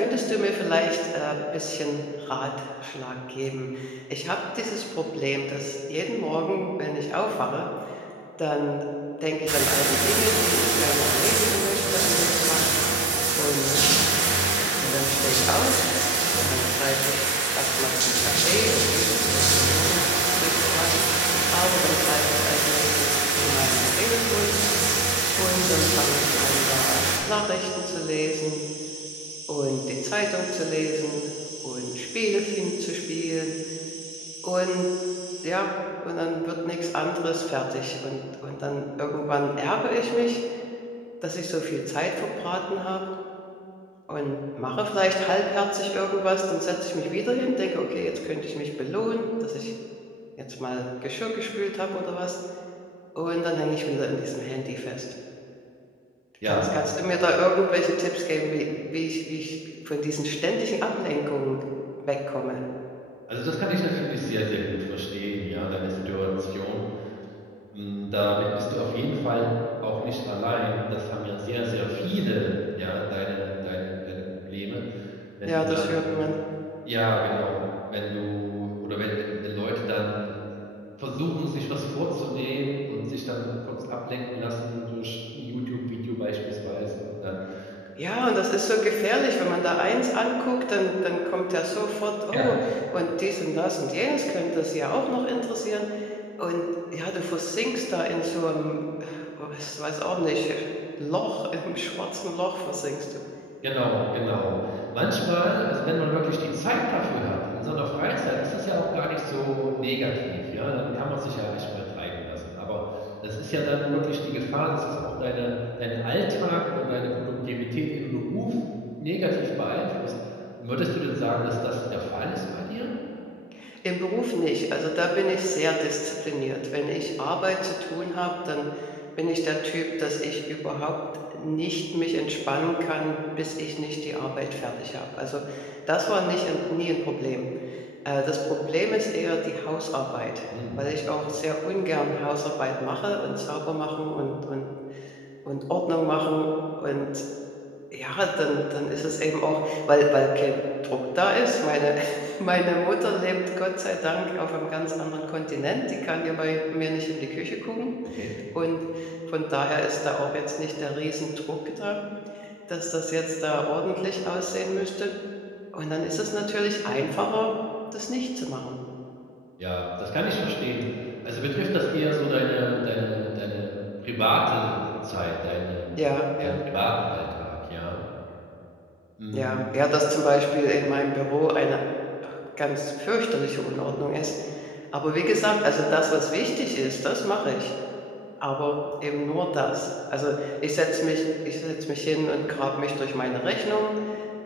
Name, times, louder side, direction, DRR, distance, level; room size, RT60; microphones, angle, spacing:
voice 1, 0.0-8.1 8.4-8.8 9.2-12.7 13.4-13.9 14.8-15.9 16.4-24.5 25.4-28.6 29.5-31.3 31.6-33.5 34.4-34.9 35.4-35.7 36.0-40.4 41.2-43.0 44.1-49.7 50.6-52.4 53.2-55.0 56.5-61.6 62.1-62.6 75.4-76.4 88.0-92.5 92.9-96.7 96.9-100.7 101.0-103.0 123.6-130.9 131.3-140.5 140.8-144.7 144.9-146.5 146.7-147.2 147.9-150.6 150.9-162.0 162.7-165.1 165.7-167.5 167.9-168.8 176.0-176.6 179.3-181.8 182.2-187.7 188.4-194.3, equal, 5° left, -1 dB, 0.6 m, -27 dB
sound 1, 9.5-27.2, right 4 dB, 85° right, 0.8 m, -23 dB
sound 2, 22.5-35.5, right 2 dB, 60° right, 1.2 m, -38 dB
voice 2, 63.3-67.2 67.7-69.5 69.8-76.0 76.9-80.4 81.0-87.8 92.3-92.5 103.6-115.5 115.8-120.1 120.6-122.9 140.5-140.8 158.1-158.3 169.6-176.0 176.4-178.0 179.2-179.5, equal, 40° right, -1 dB, 1.0 m, -28 dB
6.6 x 6.0 x 3.9 m, 2.6 s
head